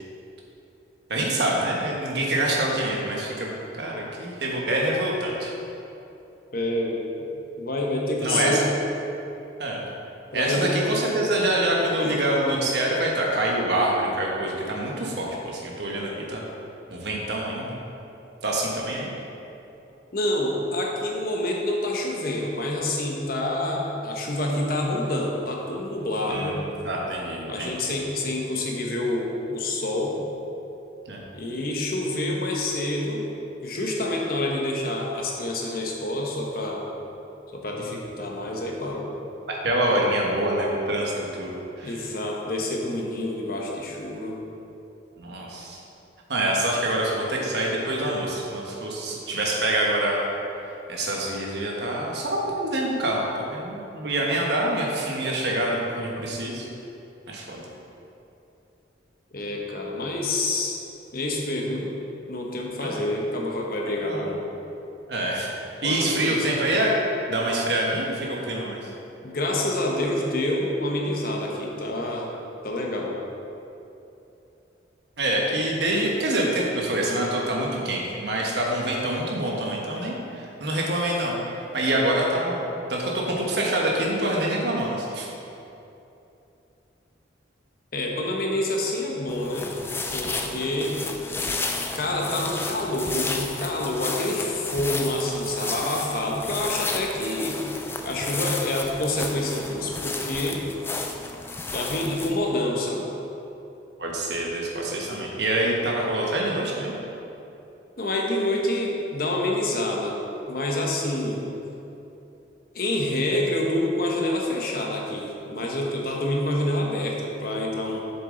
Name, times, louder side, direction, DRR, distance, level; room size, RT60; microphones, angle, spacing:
voice 1, 1.1-3.5 3.8-5.5 8.2-8.6 9.6-9.8 10.3-16.4 16.9-17.7 18.4-19.1 26.3-27.7 31.1-31.2 39.5-41.5 41.8-42.1 45.2-45.8 46.3-50.2 50.9-56.7 57.3-57.6 62.8-63.0 64.1-64.3 65.1-65.5 65.8-66.9 67.3-68.9 75.2-82.6 82.9-85.3 104.0-106.9, right 1 dB, 65° right, -2 dB, 1.3 m, -26 dB
voice 2, 6.5-7.0 7.6-8.7 10.3-10.7 12.0-12.3 20.1-26.6 27.5-30.2 31.3-33.3 33.6-36.8 37.5-39.1 41.8-44.4 59.3-60.8 61.1-61.9 62.3-64.4 65.8-66.6 69.2-72.3 72.6-73.2 87.9-89.7 90.1-91.0 91.9-97.6 98.0-100.6 101.7-103.1 108.0-110.2 110.5-111.4 112.7-118.0, left 1 dB, 50° left, -1 dB, 1.0 m, -27 dB
sound 1, 89.3-102.3, left 3 dB, 10° left, 0.3 m, -32 dB
7.3 x 6.9 x 3.9 m, 2.9 s
head